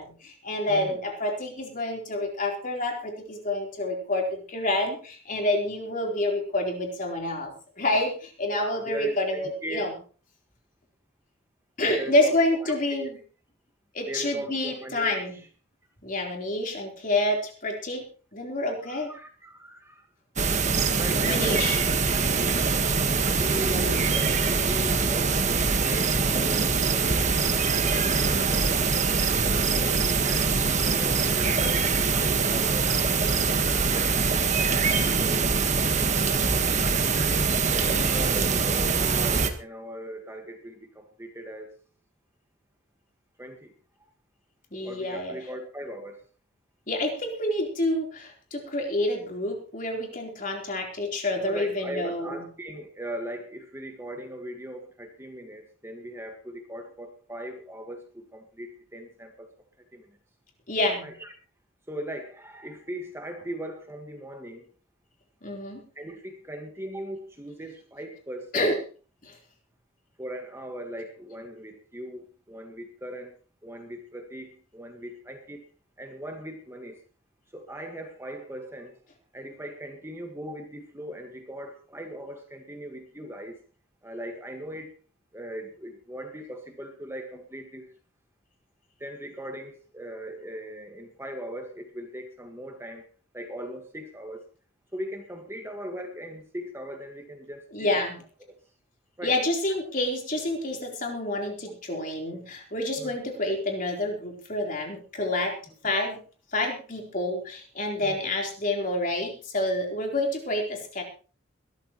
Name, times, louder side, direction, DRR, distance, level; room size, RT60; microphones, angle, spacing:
voice 1, 0.0-9.9 11.8-13.2 13.9-15.4 16.0-18.1 18.3-19.1 21.2-21.8 37.8-38.2 44.7-45.4 46.9-52.4 60.7-61.1 65.4-65.8 68.5-68.8 69.2-69.3 97.7-98.2 99.2-105.6 105.8-106.2 106.5-111.0, left 1 dB, 45° left, 1 dB, 4.0 m, -28 dB
voice 2, 0.7-1.0 8.5-9.9 11.9-13.1 14.1-15.4 18.8-20.1 20.9-21.7 23.0-29.1 29.8-36.6 37.7-41.8 43.4-43.7 44.8-46.2 51.4-59.5 59.9-60.2 61.0-61.3 61.9-64.7 66.0-68.8 70.2-73.4 73.6-75.7 76.0-77.0 77.5-79.0 79.3-83.6 84.0-85.0 85.3-87.9 89.0-93.1 93.3-94.4 94.9-98.0 99.2-99.4 103.0-103.1 105.9-106.0 108.0-108.3, equal, 15° right, 3 dB, 1.7 m, -39 dB
sound 1, 20.4-39.5, right 4 dB, 35° right, 1.5 m, -23 dB
22.0 x 12.5 x 3.1 m, 0.37 s
head